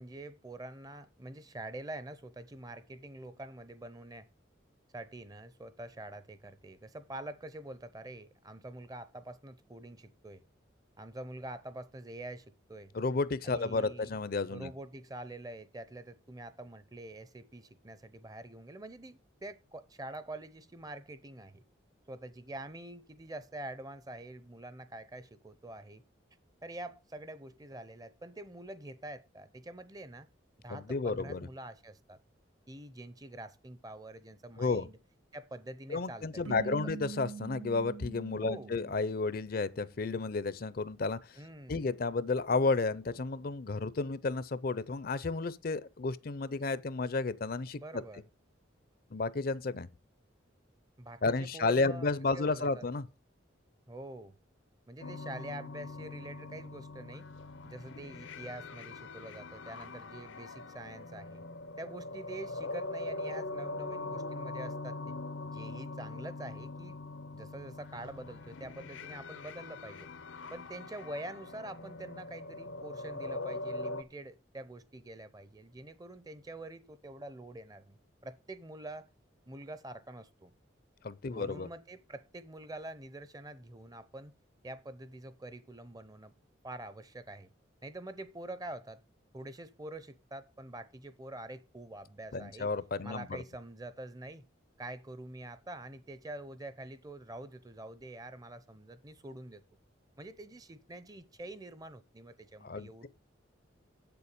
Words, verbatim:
म्हणजे पोरांना म्हणजे शाळेला आहे ना स्वतःची मार्केटिंग लोकांमध्ये बनवण्यासाठी ना स्वतः शाळा ते करते. कसं पालक कसे बोलतात, "अरे, आमचा मुलगा आतापासूनच कोडिंग शिकतोय. आमचा मुलगा आतापासूनच एआय शिकतोय रोबोटिक्स आलं परत आणि त्याच्यामध्ये अजून एक. रोबोटिक्स आलेलं आहे. त्यातल्या त्यात तुम्ही आता म्हटले एस-ए-पी शिकण्यासाठी बाहेर घेऊन गेले." म्हणजे ती त्या कॉ शाळा कॉलेजेसची मार्केटिंग आहे स्वतःची, की आम्ही किती जास्त ॲडव्हान्स आहे, मुलांना काय-काय शिकवतो आहे. तर या सगळ्या गोष्टी झालेल्या आहेत. पण ते मुलं घेतायत का? त्याच्यामधले आहे ना दहा ते अगदी पंधरा बरोबर च आहे. मुलं असे असतात, की ज्यांची ग्रास्पिंग पॉवर, ज्यांचं हो. माइंड त्या पद्धतीने तर मग चालतं. त्यांचं ते घेऊन बॅकग्राऊंडही बसतात. तसं असतं ना, की बाबा ठीक आहे हो. मुलाचे आई-वडील जे आहेत त्या फील्डमधले त्याच्याकरून त्याला ठीक हं. आहे त्याबद्दल आवड आहे आणि त्याच्यामधून घरातूनही त्यांना सपोर्ट आहे. मग असे मुलंच ते गोष्टींमध्ये काय ते मजा घेतात आणि शिकतात ते. बरोबर. बाकीच्यांचं काय? कारण बाकीचे पोरं शालेय मग अभ्यास असे होऊन बाजूलाच जातात. राहतो ना. हो. म्हणजे ते शालेय अभ्यासशी रिलेटेड काहीच गोष्ट नाही. जसं ते इतिहासमध्ये शिकवलं जातं. त्यानंतर जे बेसिक सायन्स आहे. त्या गोष्टी ते शिकत नाही आणि ह्याच नवनवीन गोष्टींमध्ये असतात ते. जेही चांगलंच आहे, की जसा-जसा काळ बदलतोय त्या पद्धतीने आपण बदललं पाहिजे. पण त्यांच्या वयानुसार आपण त्यांना काहीतरी पोर्शन दिलं पाहिजे. लिमिटेड त्या गोष्टी केल्या पाहिजे. जेणेकरून त्यांच्यावरही तो तेवढा लोड येणार नाही. प्रत्येक मुला मुलगा सारखा नसतो. अगदी म्हणून बरोबर. मग ते प्रत्येक मुलगाला निदर्शनात घेऊन आपण त्या पद्धतीचं करिक्युलम बनवणं फार आवश्यक आहे. नाहीतर मग ते पोरं काय होतात, थोडेसेच पोरं शिकतात, पण बाकीचे पोरं, "अरे, खूप अभ्यास आहे. त्यांच्यावर मला परिणाम काही पडतो. समजतच नाही. काय करू मी आता?" आणि त्याच्या ओझ्याखाली तो राहू देतो. "जाऊ दे यार, मला समजत नाही." सोडून देतो. म्हणजे त्याची शिकण्याची इच्छाही निर्माण होत नाही मग त्याच्यामध्ये अगदी. एवढं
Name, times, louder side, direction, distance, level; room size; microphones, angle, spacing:
voice 1, 0.0-4.3 4.9-10.4 11.0-12.9 13.4-14.1 14.5-21.6 22.1-26.0 26.6-30.3 30.6-32.2 32.7-35.0 35.3-36.8 38.4-38.8 41.4-41.9 47.7-48.2 51.0-52.9 53.9-54.4 54.9-57.3 57.7-61.4 61.8-65.2 65.5-67.0 67.3-70.1 70.5-79.1 79.5-80.5 81.3-84.3 84.6-86.3 86.6-87.5 87.8-89.0 89.3-92.7 93.0-94.4 94.8-99.6 100.2-103.1, right 1 dB, 20° right, 0.6 m, -46 dB
voice 2, 12.9-14.7 30.7-31.5 34.6-34.9 35.9-41.3 41.7-48.0 49.1-49.9 51.2-53.0 81.0-81.7 92.3-93.4 102.6-103.1, left 3 dB, 50° left, 0.5 m, -32 dB
sound 1, 36.4-39.8, right 6 dB, 90° right, 0.6 m, -45 dB
sound 2, 55.0-74.0, left 2 dB, 80° left, 0.7 m, -42 dB
7.7 x 7.0 x 6.6 m
head